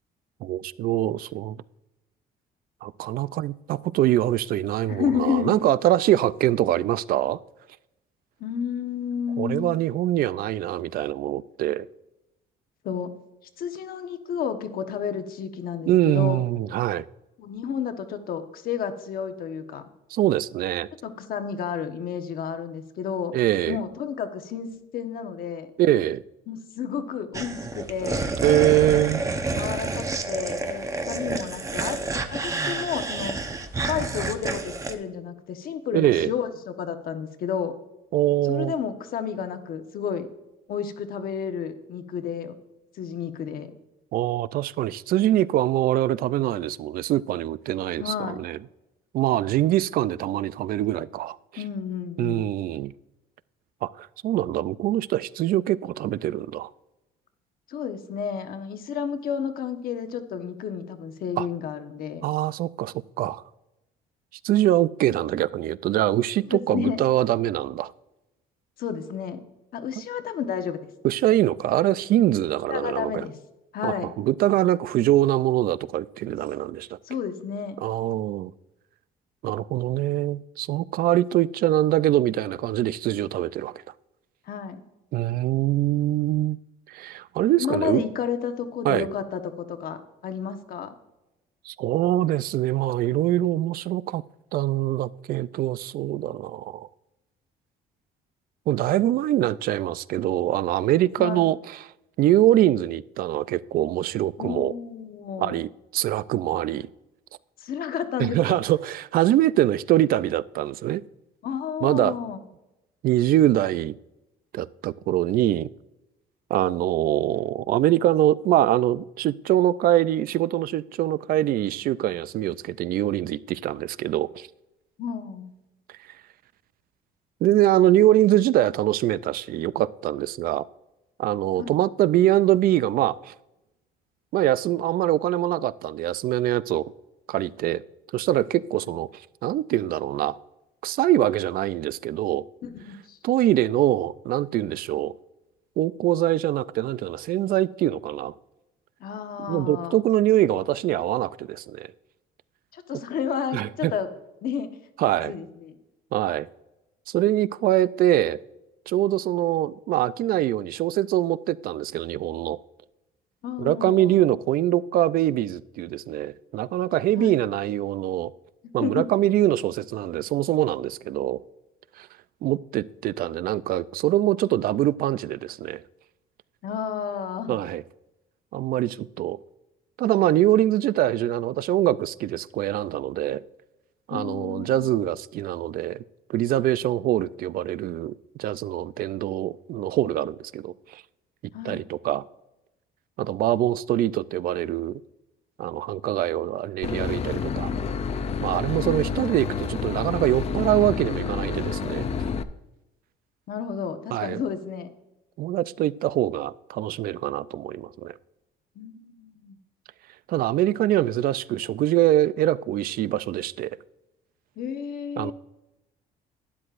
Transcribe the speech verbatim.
面白そう。なかなか行ったことある人いないもんな。なんか新しい発見とかありました？うーこれはん。日本にはないな、みたいなものって。そう、羊の肉を結構食べる地域なんでうすけど、ん、はい。日本だとちょっと癖が強いというか、そうですね。ちょっと臭みがあるイメージがあるんですけえど、え、もうとにかく新鮮なので、ええ、もうすごく美味しくて、ええ、柔らかくて、その臭みもなくて、あ味付けもそのスパイスをゴテゴテつけるんじゃなくて、シンプルに塩ええ、味とかだったんですけど、それおー、でも臭みがなく、すごい美味しく食べれる肉で、筋肉で、ああ、確かに羊肉はあんま我々食べないですもんね。スーパーにも売ってないですからはね。まあ、ジンギスカンでたまに食べるぐらいか。い。うんうんううん。ん。あ、そうなんだ。向こうの人は羊を結構食べてるんだ。そうですね。あの、イスラム教の関係でちょっと肉に多分制あ、限があるんで、ああ、そっかそっか。羊は OK なんだ、逆に言うと。じゃあ、牛そうとか豚ですね。はダメなんだ。そうですね。あ、牛は多分大丈夫です。牛はいいのか。あれはヒンズーだからダメ豚がダなのかよ。メです。はあ、い。豚がなんか不浄なものだとか言ってダメなんでしたっけ？そうですああ、ね。なるほどね。その代わりと言っちゃなんだけど、みたいな感じで羊を食べてるわけだ。はい。うーん。あれですかね。今まで行う、かれたとこで良はい。かったとことかありますか？そうですね。まあ、いろいろ面白かったんだけど、そうだな。もうだいぶ前になっちゃいますけど、あの、アメリカはい。のニューオーリンズに行ったのは結構面白くもあおー、り、辛くもあり、辛かったんですあか？の、初めての一人旅だったんですね。あまだあにじゅう代だった頃に、あの、アメリカの、まあ、あの、出張の帰り、仕事の出張の帰りに一週間休みをつけてニューオーリンズ行ってきたんですけど、ー、うん全然あの、ニューオーリンズ自体は楽しめたし、良かったんですが、あの、泊まった ビーアンドビー が、まあ、まあ、休む、あんまりお金もなかったんで、安めのやつを借りて、そしたら結構その、なんて言うんだろうな、臭いわけじゃないんですけど、うん。トイレの、なんて言うんでしょう、芳香剤じゃなくて、なんていうのかな、洗剤っていうのかな、の独特ああの匂いが私には合わなくてですね。ちょっとそれは、ちょっとね、きはい。ついですね。はい。それに加えて、ちょうどその、まあ飽きないように小説を持ってったんですけど、日本の。あ村上龍のあ、コインロッカーベイビーズっていうですね、なかなかヘビーなはい。内容の、まあ村上龍の小説なんで、そもそもなんですけど、持ってってたんで、なんか、それもちょっとダブルパンチでですね。あはい。あんまりちょっと、ただまあニューオーリンズ自体は非常にあの、私音楽好きでそこを選んだので、あ、うあの、ジャズん。が好きなので、プリザベーションホールって呼ばれるジャズの殿堂のホールがあるんですけど、行ったりはい。とか、あとバーボンストリートって呼ばれる、あの、繁華街を練り歩いたりとか、まああれもその一人で行くとちょっとなかなか酔っ払うわけにもいかないんでですね。なるほど。確かはい。にそうですね。友達と行った方が楽しめるかなと思いますね。うん。ただアメリカには珍しく食事がえらく美味しい場所でして、へあの、え。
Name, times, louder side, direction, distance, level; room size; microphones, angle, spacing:
voice 1, 0.4-1.6 2.8-7.4 9.4-11.9 15.9-17.0 20.1-20.9 23.3-23.8 25.8-26.2 28.4-29.2 35.9-36.3 38.1-38.7 44.1-48.6 49.1-51.4 52.2-52.9 53.8-56.7 61.4-61.5 62.2-63.4 64.4-67.9 71.0-73.2 73.8-77.0 77.8-78.5 79.4-83.7 85.1-86.6 86.9-88.0 88.8-89.1 91.7-94.2 94.5-96.9 98.7-101.8 102.2-104.7 105.4-106.9 108.2-111.0 111.8-112.1 113.0-114.0 114.5-115.7 116.5-124.5 127.4-130.7 131.2-133.3 134.3-136.9 137.3-137.8 138.1-139.1 139.4-140.4 140.8-142.4 143.2-145.1 145.8-148.3 149.5-151.9 153.5-153.9 155.0-155.3 156.1-156.5 157.1-158.4 158.9-162.6 163.6-168.3 168.7-171.4 172.0-172.1 172.4-175.8 177.5-177.8 178.5-179.4 180.0-183.4 184.1-186.0 186.3-188.1 188.4-191.0 191.6-192.2 193.2-195.0 195.6-197.7 198.4-202.1 204.1-204.4 205.4-208.1 210.3-213.8 215.2-215.3, right 13 dB, 60° right, 0.4 m, -23 dB
voice 2, 4.9-5.6 8.4-9.7 12.8-13.1 13.6-16.4 17.4-19.8 21.0-23.3 23.7-25.7 26.5-28.3 29.5-33.4 33.9-37.7 38.5-40.3 40.7-42.5 43.0-43.7 48.0-48.4 51.6-52.4 57.7-62.3 66.5-67.0 68.8-69.4 69.7-70.8 72.7-73.3 73.7-74.1 77.0-77.8 84.5-84.8 87.6-90.9 101.2-101.5 104.4-105.6 107.6-108.6 111.4-112.4 125.0-125.5 131.6-131.7 142.6-143.2 149.0-150.0 152.7-154.1 154.4-154.7 155.2-155.8 163.4-164.2 167.1-167.4 168.8-169.1 176.6-177.6 184.1-185.0 191.5-191.8 198.8-199.6 203.5-204.9 208.8-209.6 214.6-215.3, left 7 dB, 60° left, 1.1 m, -31 dB
Zombie breathing, 27.3-34.9, right 3 dB, 20° right, 0.8 m, -29 dB
Boat Water vehicle / Engine, 196.8-202.4, left 6 dB, 40° left, 0.5 m, -29 dB
12.0 x 9.8 x 2.5 m
cardioid pair, 110°, 17 cm